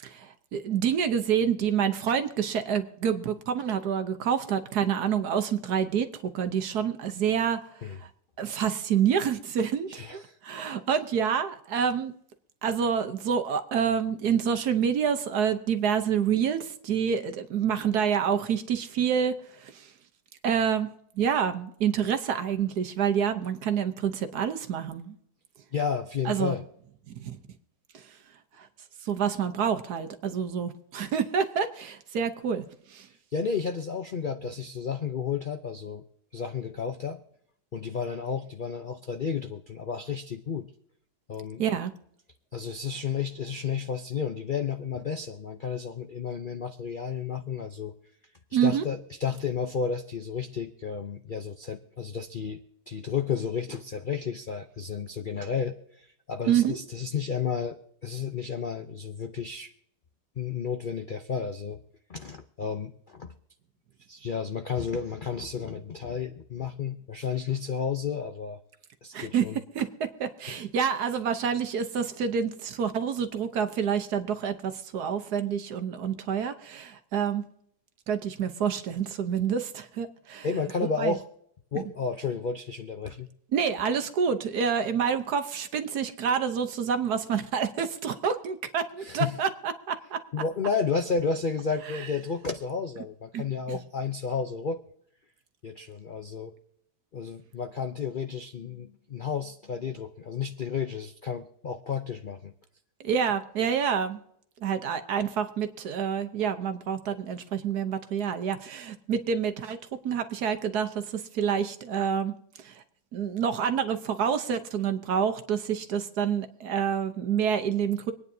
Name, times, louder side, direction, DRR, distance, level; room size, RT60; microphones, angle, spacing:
voice 1, 0.0-7.6 8.0-8.1 8.4-12.1 12.6-19.9 20.4-20.9 21.2-25.2 26.2-26.5 27.2-27.4 27.9-28.0 28.6-28.7 29.0-33.1 41.6-41.9 48.5-48.8 56.5-56.8 69.1-69.4 69.7-77.4 78.1-80.5 81.0-81.1 81.7-81.8 83.5-90.2 91.9-92.0 93.3-93.4 103.0-104.2 104.6-112.8 113.1-118.1, right 7 dB, 70° right, 9 dB, 1.4 m, -28 dB
voice 2, 9.9-10.4 25.7-26.6 33.3-36.0 36.3-37.2 37.7-40.7 41.3-41.6 42.5-47.9 48.5-52.6 52.9-57.8 58.0-59.7 60.4-61.8 62.1-63.3 64.1-68.6 69.0-69.6 70.5-70.6 80.4-81.2 81.7-83.3 89.0-89.4 90.3-94.8 95.6-96.5 97.1-102.5, left 6 dB, 60° left, 6 dB, 0.5 m, -32 dB
25.5 x 9.6 x 2.7 m, 0.69 s
omnidirectional pair, 1.8 m